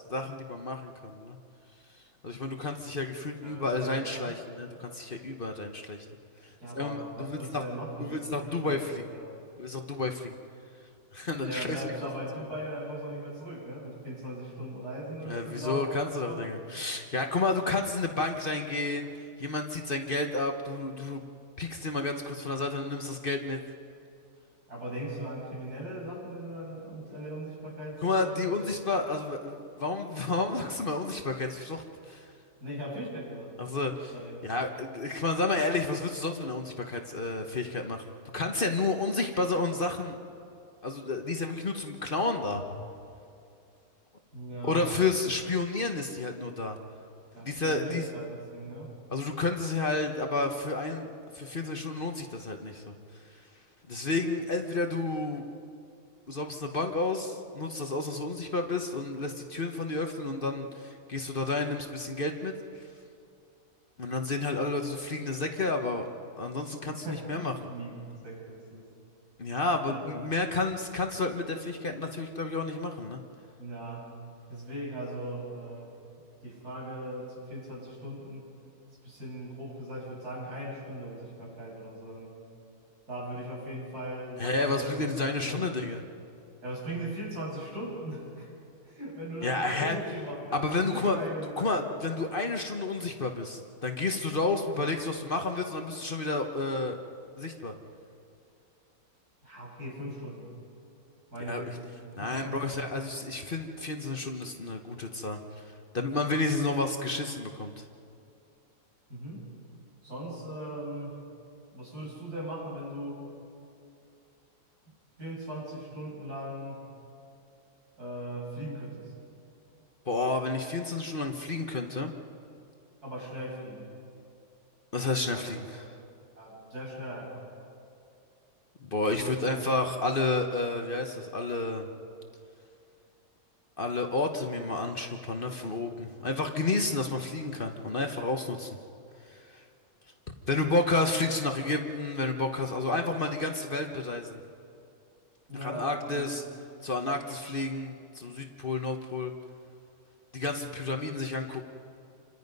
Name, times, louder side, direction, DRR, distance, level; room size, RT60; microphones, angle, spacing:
voice 1, 0.1-1.4 2.2-6.0 6.7-7.6 8.0-9.0 9.6-10.4 11.1-11.9 15.2-19.1 19.4-21.2 21.6-23.6 28.0-32.3 33.6-34.1 34.4-40.2 40.8-42.6 44.6-46.8 47.4-48.1 49.1-51.1 51.3-53.0 53.9-55.4 56.3-62.8 64.0-66.1 66.4-67.5 69.4-73.2 84.4-86.0 89.4-90.0 90.5-91.2 91.6-97.0 97.4-97.7 101.4-101.6 102.2-105.4 105.9-107.8 120.0-122.1 124.9-125.6 128.8-131.9 133.8-138.7 139.3-139.6 140.5-144.4 145.6-146.4 146.8-149.3 150.3-151.6, left 3 dB, 40° left, 5 dB, 1.2 m, -31 dB
voice 2, 3.4-4.4 6.6-9.4 11.4-15.9 16.3-16.5 24.7-28.7 32.6-33.6 33.9-34.4 44.3-44.9 47.3-48.9 66.8-68.9 69.8-70.1 73.6-74.1 74.5-75.9 76.4-78.5 79.0-82.4 83.1-85.7 86.6-88.5 88.8-91.9 99.4-100.5 101.3-102.9 106.2-106.4 109.1-109.5 110.0-111.2 111.7-113.3 115.2-116.9 118.0-119.1 123.0-123.9 125.3-125.5 126.4-127.5 129.2-129.7 145.5-146.3, right 1 dB, 85° right, -4 dB, 7.7 m, -39 dB
28.5 x 25.0 x 5.4 m, 2.5 s
omnidirectional pair, 1.6 m